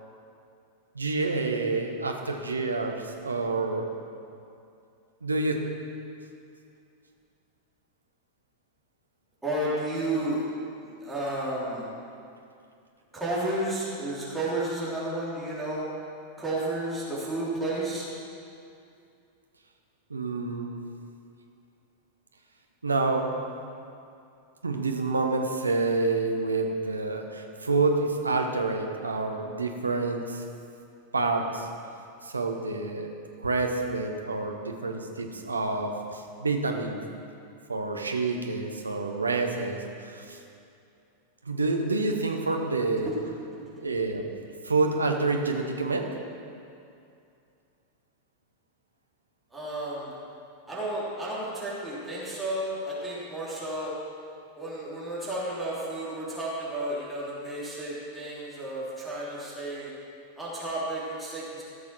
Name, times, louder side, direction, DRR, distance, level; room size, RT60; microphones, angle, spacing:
voice 1, 0.9-3.9 5.2-5.6 20.1-20.7 22.8-23.3 24.6-30.4 31.1-31.7 32.2-33.1 33.4-37.0 37.7-40.4 41.5-43.1 43.8-44.3 44.6-46.1, right 3 dB, 80° right, 3 dB, 1.1 m, -28 dB
voice 2, 9.4-10.4 10.8-11.9 13.1-15.8 16.4-18.1 43.1-43.2 49.5-50.1 50.7-53.9 54.6-59.9 60.4-61.6, right 1 dB, 5° right, -8 dB, 3.2 m, -32 dB
14.5 x 6.2 x 6.0 m, 2.5 s
figure-of-eight pair, 90°, 0 cm